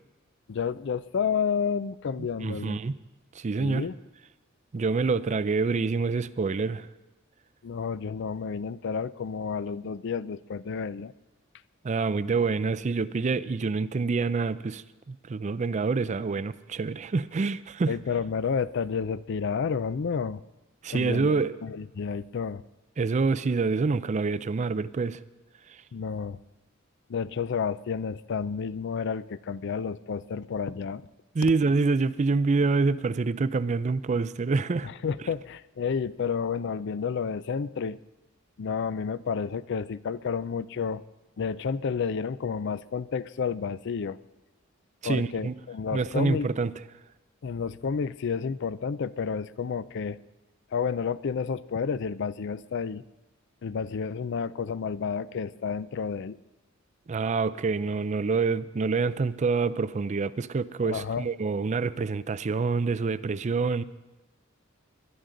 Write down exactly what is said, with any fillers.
Ya, ya están cambiándolo. Ujú. Sí, señor. Sí. Yo me lo tragué durísimo ese spoiler. No, yo no me vine a enterar como a los dos días después de verla. Ah, muy de buena, sí, yo pillé y yo no entendía nada, pues los nuevos Vengadores, ah, bueno, chévere. Ey, pero mero detalle se tiraron, ¿no? Sí, Cambiando eso, la publicidad y todo. eso sí, eso nunca lo había hecho Marvel, pues. No. De hecho, Sebastián Stan mismo era el que cambiaba los póster por allá. Sí, sí, sí, yo pillé un video de ese parcerito cambiando un póster. Ey, pero bueno, volviendo a lo de Sentry, no, a mí me parece que sí calcaron mucho. De hecho, antes le dieron como más contexto al vacío, Sí, porque en no los es tan cómics, importante. en los cómics sí es importante, pero es como que, ah, bueno, él obtiene esos poderes y el vacío está ahí. El vacío es una cosa malvada que está dentro de él. Ah, ok, no, no lo, no le dan tanta profundidad, pues creo que es Ajá. como una representación de su depresión.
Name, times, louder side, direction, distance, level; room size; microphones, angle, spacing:
voice 1, 0.5-2.8 3.6-4.0 7.6-11.1 17.9-20.4 20.9-21.3 21.6-22.6 25.9-26.4 27.1-31.0 34.8-38.0 38.6-41.0 41.4-44.2 45.0-46.5 47.4-50.2 50.7-53.0 53.6-56.4 60.9-61.3, left 6 dB, 60° left, 0.4 m, -30 dB
voice 2, 2.2-2.9 3.3-3.8 4.7-6.9 11.8-18.0 20.8-21.6 23.0-25.2 25.7-25.8 31.3-34.9 45.0-45.5 45.9-46.7 57.1-63.8, right 4 dB, 35° right, 0.4 m, -26 dB
21.0 x 11.5 x 3.8 m
head